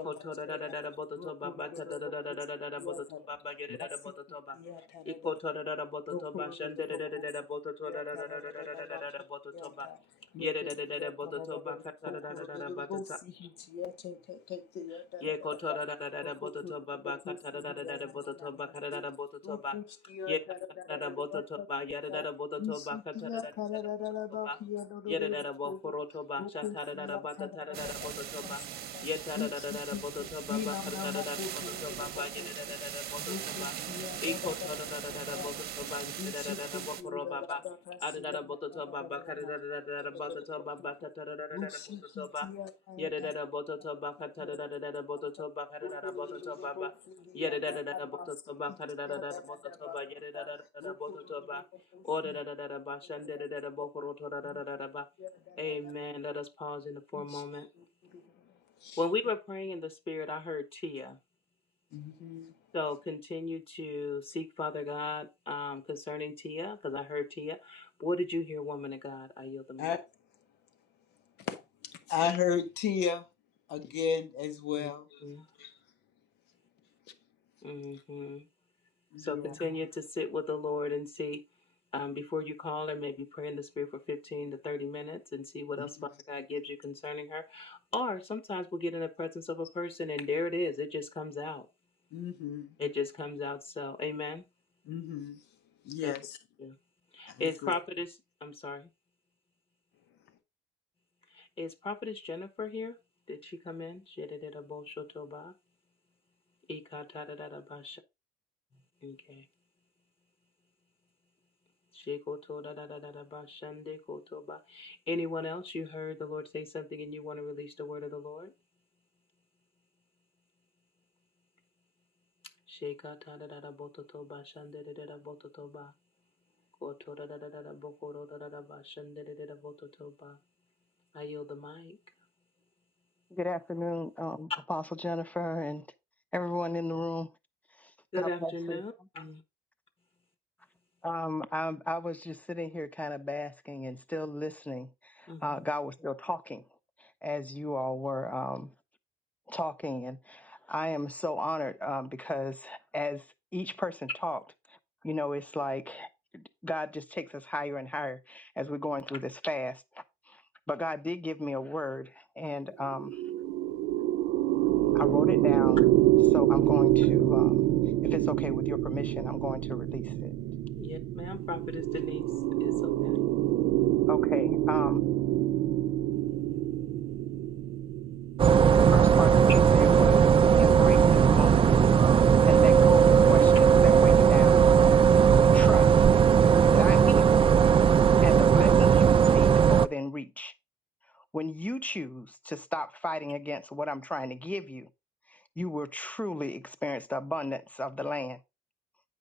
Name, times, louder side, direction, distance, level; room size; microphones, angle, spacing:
voice 1, 0.0-2.9 3.3-9.9 10.4-13.2 14.9-19.8 20.3-20.4 20.9-23.5 24.4-24.6 25.1-28.6 29.0-31.4 31.8-33.7 34.2-37.6 38.0-41.7 42.2-42.5 43.0-46.9 47.3-51.6 52.0-55.1 55.6-57.7 59.0-61.2 62.7-69.9 74.7-74.9 75.2-75.5 77.6-78.5 79.2-81.4 81.9-91.7 92.8-94.4 96.0-96.1 96.6-96.8 97.1-98.1 98.4-98.9 101.3-103.0 103.3-105.5 106.7-108.0 109.0-109.5 111.9-118.5 122.7-125.9 126.8-130.4 131.1-132.0 138.1-139.4 145.3-145.7 170.8-172.3 172.6-173.2, left 4 dB, 35° left, 1.3 m, -38 dB
voice 2, 1.2-2.0 2.8-3.2 3.8-3.9 4.5-5.2 6.1-7.0 7.9-9.0 9.5-10.0 10.3-10.5 11.0-11.1 11.4-11.7 12.1-15.3 15.7-15.8 16.4-16.7 17.0-18.0 18.4-18.5 18.9-19.1 19.4-19.8 20.1-20.6 20.9-21.7 22.1-22.2 22.6-25.4 25.6-25.8 26.4-27.5 27.8-28.1 28.4-28.5 28.9-29.0 29.4-32.8 33.2-35.5 36.2-38.4 39.0-39.6 40.3-40.4 41.5-43.3 44.4-44.5 45.8-46.9 47.2-47.8 48.2-48.3 49.1-50.0 50.3-50.5 50.8-51.6 53.3-53.4 55.2-55.7 57.1-57.4 57.8-57.9 58.1-58.2 58.8-59.0 61.9-62.5 69.8-70.0 71.4-73.2 73.7-75.2 75.6-75.7 79.1-79.5 85.8-85.9 92.1-92.7 94.8-95.4 95.8-96.4 97.3-97.7, left 8 dB, 80° left, 1.4 m, -38 dB
sound 1, 27.7-37.0, right 11 dB, 65° right, 0.9 m, -40 dB
voice 3, 133.3-135.9 136.3-137.3 137.8-137.9 138.2-138.8 141.0-146.6 147.0-148.7 149.5-153.3 153.5-154.4 154.7-154.8 155.0-156.1 156.3-160.4 160.7-163.2 164.9-165.8 166.3-167.6 168.0-170.3 174.1-175.0 178.8-180.2 180.6-181.8 182.5-184.6 185.5-186.0 186.7-187.3 188.2-190.5 191.1-194.9 195.3-198.4, left 1 dB, 10° left, 0.8 m, -35 dB
sound 2, 162.9-180.4, right 15 dB, 90° right, 0.6 m, -26 dB
sound 3, 178.4-189.9, right 7 dB, 30° right, 0.4 m, -19 dB
8.8 x 5.3 x 3.8 m
cardioid pair, 110°, 17 cm